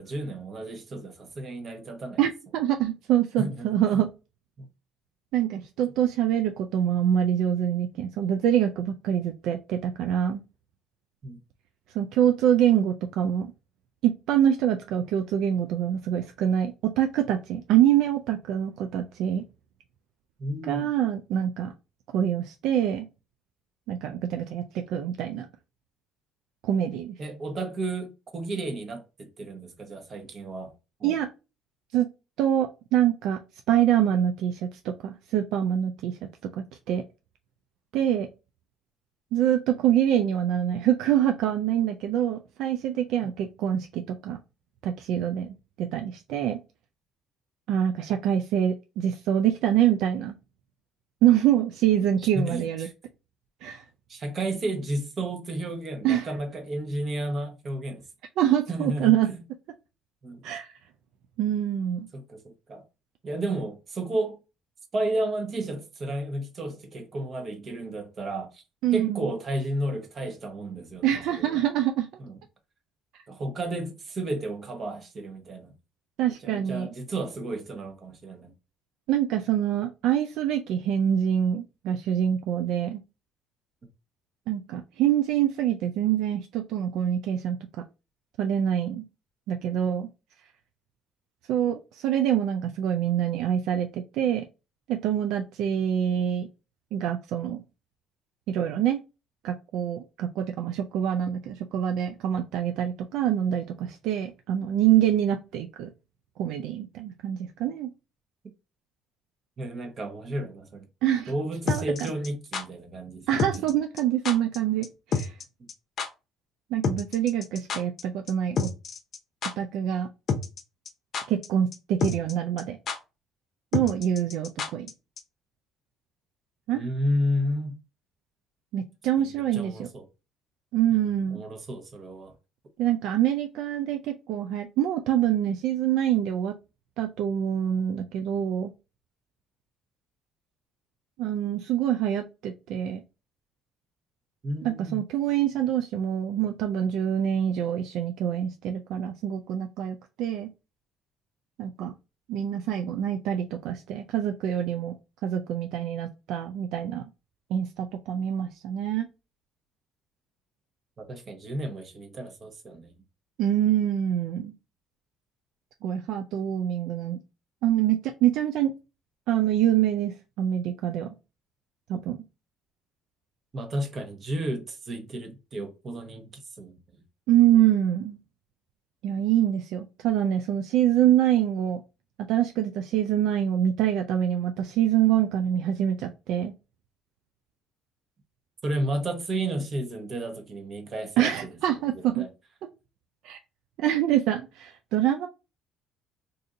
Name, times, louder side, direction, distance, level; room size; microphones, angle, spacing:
voice 1, 0.0-2.2 3.4-4.0 4.6-4.7 11.2-11.4 20.4-20.9 27.2-30.7 31.0-31.2 43.2-43.3 52.2-52.9 54.1-58.0 58.7-59.4 60.2-60.4 62.1-62.8 63.2-64.4 64.9-68.6 68.9-71.6 72.2-72.4 73.3-75.7 76.4-78.5 109.6-110.8 111.3-113.7 126.7-127.8 129.2-129.3 129.5-130.0 130.9-132.3 144.4-145.0 161.0-162.9 173.5-176.3 176.6-177.0 188.6-191.9 192.2-192.3, right 1 dB, 45° right, 1.0 m, -32 dB
voice 2, 2.2-4.1 5.3-10.4 11.9-13.5 14.0-19.4 20.7-21.7 22.1-23.1 23.9-25.5 26.6-27.1 31.0-31.3 31.9-32.1 32.4-33.4 33.7-36.2 36.9-37.0 37.9-38.3 39.3-44.4 44.8-46.6 47.7-50.3 51.2-52.9 53.6-53.8 56.0-56.3 58.4-59.3 60.4-60.7 61.4-62.1 68.8-69.3 71.0-72.1 76.2-76.9 79.1-83.0 84.5-87.6 88.4-89.0 89.5-90.1 91.5-94.5 94.9-96.5 96.9-97.6 98.5-99.0 99.4-105.9 106.4-107.9 111.0-111.3 111.7-112.1 113.3-115.3 116.7-118.7 119.6-120.1 121.3-122.8 123.7-124.9 126.7-126.8 128.7-129.9 130.7-131.4 132.8-136.5 137.0-138.7 141.2-143.0 144.6-150.5 151.6-151.9 152.3-154.9 155.2-157.0 157.5-159.1 163.4-164.5 165.8-167.2 167.6-168.7 169.3-171.1 171.9-172.2 177.3-178.2 179.0-181.8 182.3-186.5 191.2-192.3 193.2-193.4 193.8-195.3, right 10 dB, 75° right, 0.3 m, -25 dB
sound 1, 111.7-112.6 113.4-113.7 114.0-114.1 114.3-114.6 114.8-114.9 115.1-115.4 115.7-115.8 116.0-116.1 116.8-118.0 118.3-118.4 118.6-119.2 119.4-119.5 120.3-120.6 120.9-121.5 121.7-121.8 122.0-122.3 122.6-122.7 122.9-123.0 123.7-124.9 125.2-125.3, left 5 dB, 50° left, 0.6 m, -28 dB
2.7 x 2.5 x 3.7 m
supercardioid pair, 85°, 0 cm